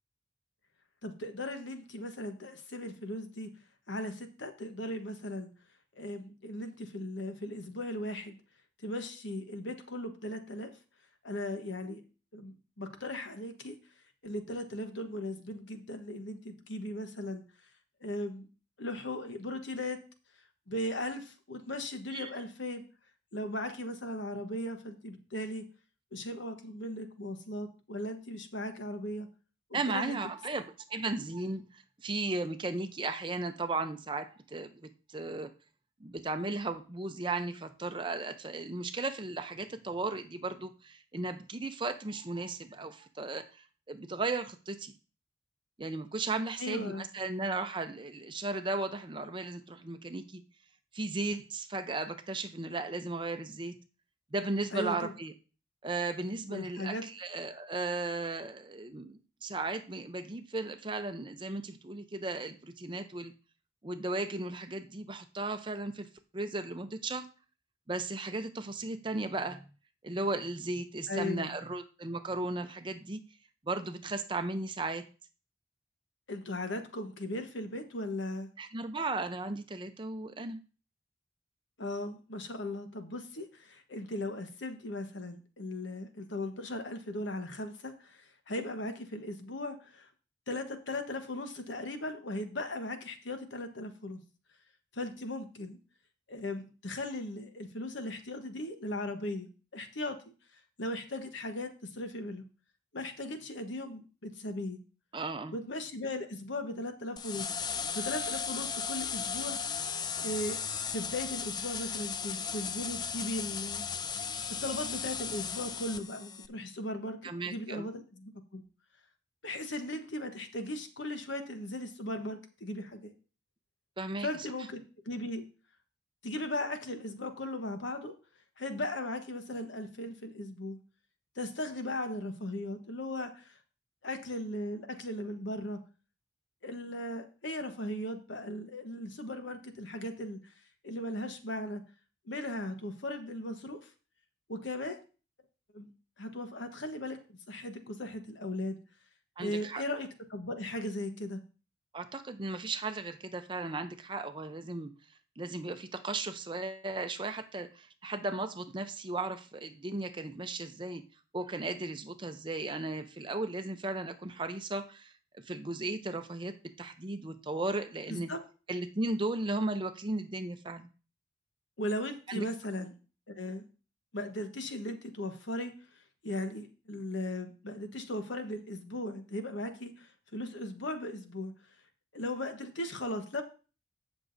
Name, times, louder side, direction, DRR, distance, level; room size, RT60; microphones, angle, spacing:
voice 1, 1.0-3.5 3.9-5.5 5.9-8.4 8.8-10.7 11.2-12.0 12.3-13.8 14.2-17.4 18.0-18.5 18.8-20.0 20.7-22.8 23.3-25.6 26.1-29.3 29.7-30.2 46.6-47.1 54.7-55.1 56.5-57.0 71.1-71.5 76.3-78.5 81.8-90.1 90.5-94.2 94.9-95.8 96.3-100.2 100.8-102.5 102.9-104.8 105.5-109.6 110.2-110.6 110.9-113.8 114.5-118.6 119.4-123.1 124.2-125.4 126.2-128.1 128.6-130.8 131.3-133.6 134.0-135.8 136.6-140.5 140.8-141.8 142.2-143.9 144.5-145.0 145.7-145.9 146.2-148.8 149.4-151.4 168.1-168.4 171.8-172.9 173.3-173.7 174.1-175.7 176.2-181.5 182.1-183.4, left 1 dB, 80° left, 7 dB, 1.1 m, -38 dB
voice 2, 29.7-35.5 36.0-44.9 45.8-50.4 50.9-53.7 54.3-55.3 55.8-63.3 63.8-66.1 66.3-67.3 67.9-69.7 70.0-73.2 73.7-75.1 78.6-80.6 105.1-105.5 117.2-117.9 124.0-124.3 149.4-149.8 151.9-154.9 155.4-161.0 161.3-165.1 165.5-168.3 168.7-170.9 172.3-172.4, right 2 dB, 25° right, 8 dB, 0.6 m, -36 dB
sound 1, 107.2-116.5, left 6 dB, 20° left, 0.3 m, -36 dB
15.5 x 6.1 x 2.6 m, 0.35 s
head